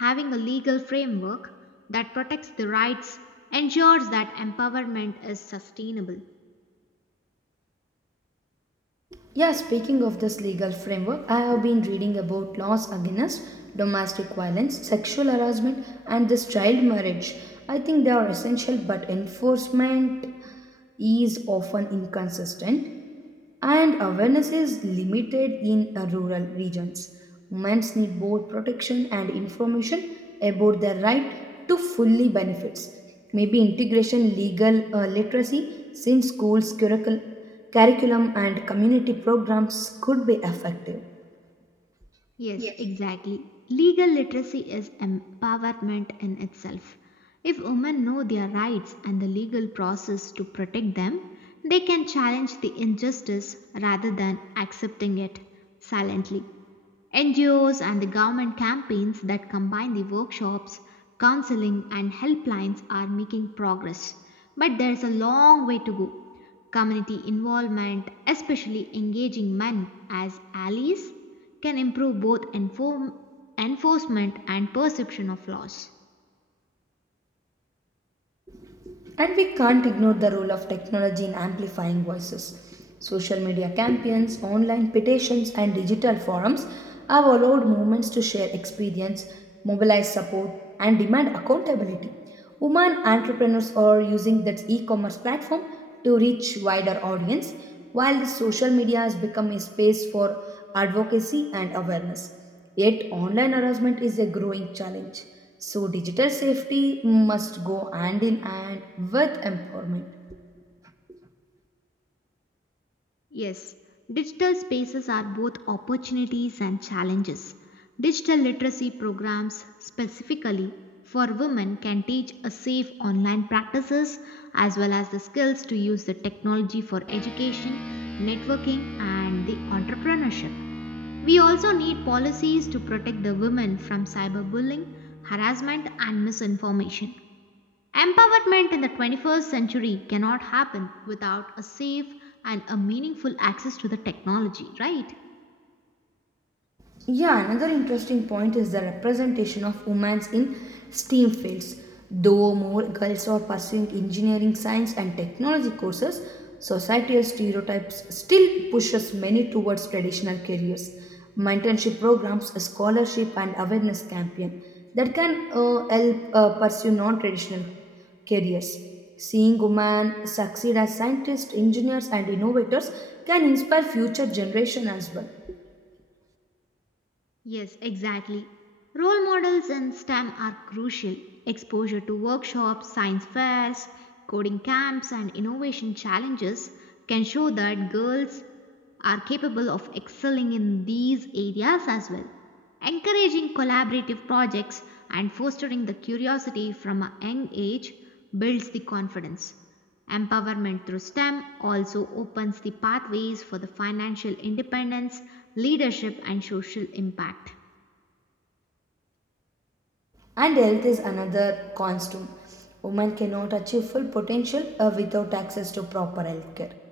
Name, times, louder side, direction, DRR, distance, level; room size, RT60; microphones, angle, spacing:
voice 1, 0.0-1.4 1.9-3.2 3.5-6.2 42.4-46.9 47.4-51.2 51.6-55.3 55.8-56.4 57.1-60.8 61.2-64.1 64.6-66.1 66.7-71.1 71.6-73.1 73.6-75.9 113.3-113.6 114.1-117.5 118.0-119.7 120.0-120.7 121.1-126.2 126.4-127.8 128.2-130.5 131.2-134.8 135.2-137.1 137.9-142.1 142.4-145.1 177.5-178.5 178.9-183.9 184.3-186.7 187.1-188.3 189.0-192.2 192.8-194.8 195.1-197.9 198.3-199.5 200.1-205.1 205.6-207.5, left 3 dB, 55° left, 13 dB, 0.6 m, -25 dB
voice 2, 9.3-20.5 21.0-22.9 23.6-27.1 27.5-30.1 30.4-31.4 31.7-32.9 33.3-35.7 36.0-37.2 37.7-41.0 42.6-42.7 78.5-82.6 83.0-89.4 89.6-92.1 92.6-95.7 96.0-97.5 97.9-100.4 100.7-102.3 102.8-105.2 105.6-110.1 111.1-111.2 147.1-151.7 152.1-160.9 161.4-164.5 164.9-167.7 168.3-168.8 169.2-175.6 210.4-212.3 212.8-216.7, right 1 dB, 20° right, 7 dB, 1.3 m, -23 dB
sound 1, 127.1-136.8, equal, 10° left, 1.3 m, -37 dB
30.0 x 22.0 x 8.8 m, 2.2 s
head